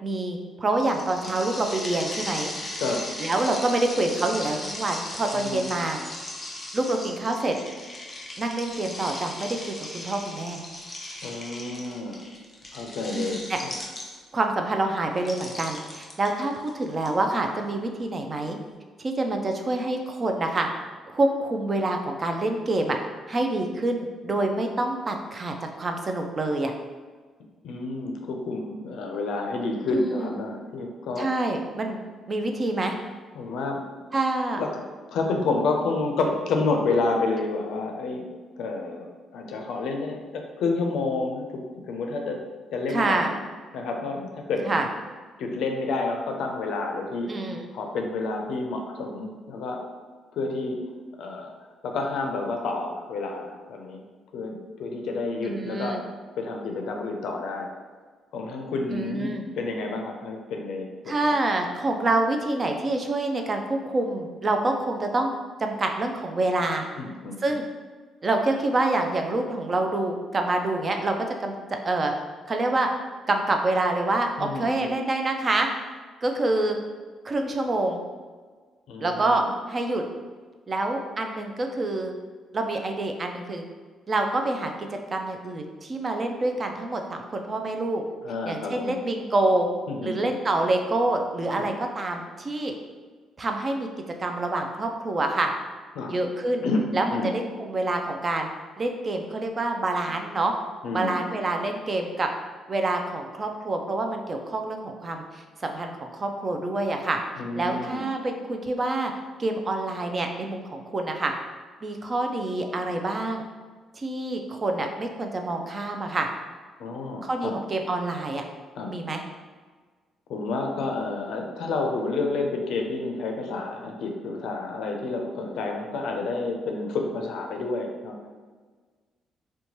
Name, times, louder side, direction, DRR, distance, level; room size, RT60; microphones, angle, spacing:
voice 1, 0.0-2.5 3.2-6.0 6.7-7.6 8.4-10.6 13.1-13.6 14.3-18.6 19.0-20.7 21.1-23.0 23.3-26.7 29.9-30.4 31.2-32.0 32.3-33.0 34.1-34.6 42.9-43.3 44.7-44.9 47.3-47.6 55.4-56.0 58.9-59.4 61.1-65.3 65.6-66.8 67.4-67.6 68.2-71.5 71.8-72.1 72.5-72.9 73.3-75.7 76.2-76.8 77.2-78.0 79.0-80.0 80.7-82.1 82.5-83.6 84.1-88.0 88.5-89.7 90.0-92.7 93.4-93.9 94.2-95.5 96.1-96.7 96.9-98.5 98.8-100.5 100.9-102.3 102.7-107.2 107.6-109.1 109.4-111.3 111.8-113.4 113.9-116.3 117.2-118.4 118.9-119.2, right 2 dB, 35° right, 4 dB, 0.3 m, -27 dB
sound 1, 0.8-14.4 15.2-17.1, left 1 dB, 25° left, 0.6 m, -37 dB
voice 2, 5.3-5.6 11.2-12.2 12.7-13.7 27.6-31.3 33.3-33.8 34.6-34.7 35.1-38.2 38.6-39.1 39.3-42.4 42.7-43.3 43.7-44.8 45.4-47.4 47.7-49.8 50.3-50.8 51.2-51.5 51.8-54.0 54.3-56.0 56.4-57.7 58.3-61.3 67.0-67.6 74.4-75.0 78.9-79.5 88.2-89.0 89.9-90.4 91.6-91.8 96.0-96.1 96.6-97.3 100.8-101.3 107.4-108.1 116.8-117.5 118.8-118.9 120.3-128.2, left 3 dB, 80° left, 2 dB, 0.4 m, -29 dB
2.8 x 2.2 x 2.9 m, 1.5 s
cardioid pair, 90°, 0 cm